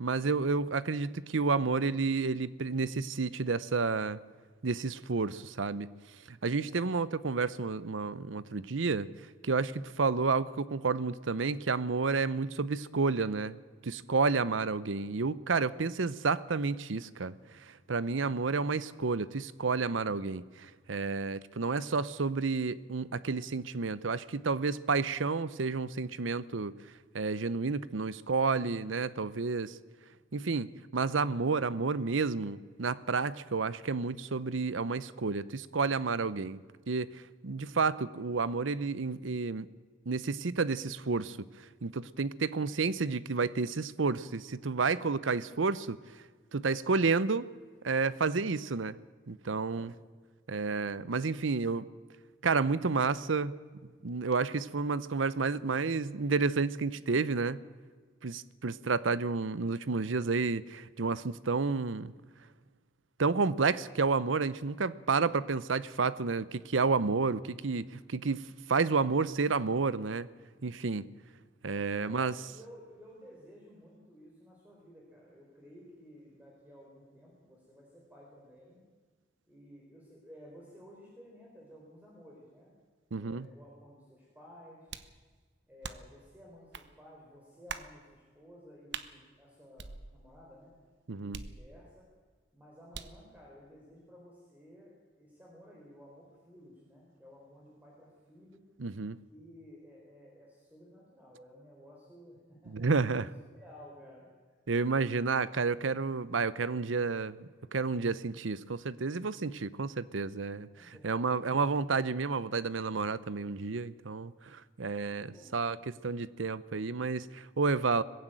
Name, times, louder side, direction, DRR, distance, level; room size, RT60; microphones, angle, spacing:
voice 1, 0.0-4.2 4.6-5.9 6.3-9.1 9.4-13.6 13.8-26.7 27.1-29.8 30.3-39.7 40.1-46.0 46.5-47.5 47.8-49.0 49.3-49.9 50.5-51.9 52.4-53.6 54.0-57.6 58.2-62.1 63.2-70.3 70.6-71.1 71.6-72.4 83.1-83.5 91.1-91.4 98.8-99.2 102.7-103.3 104.7-118.0, right 4 dB, 80° right, 18 dB, 0.7 m, -30 dB
voice 2, 71.9-78.8 79.5-82.7 83.1-84.9 85.7-90.7 91.1-92.1 92.5-98.6 99.3-102.9 103.5-104.3 110.8-111.4 115.2-115.8, equal, 10° right, -3 dB, 4.0 m, -54 dB
sound 1, 84.9-85.2 85.8-86.2 86.7-86.9 87.7-88.0 88.9-89.1 89.8-90.4 91.3-92.0 92.9-93.3, right 6 dB, 60° right, 1.0 m, -43 dB
21.0 x 15.5 x 9.1 m, 1.5 s
head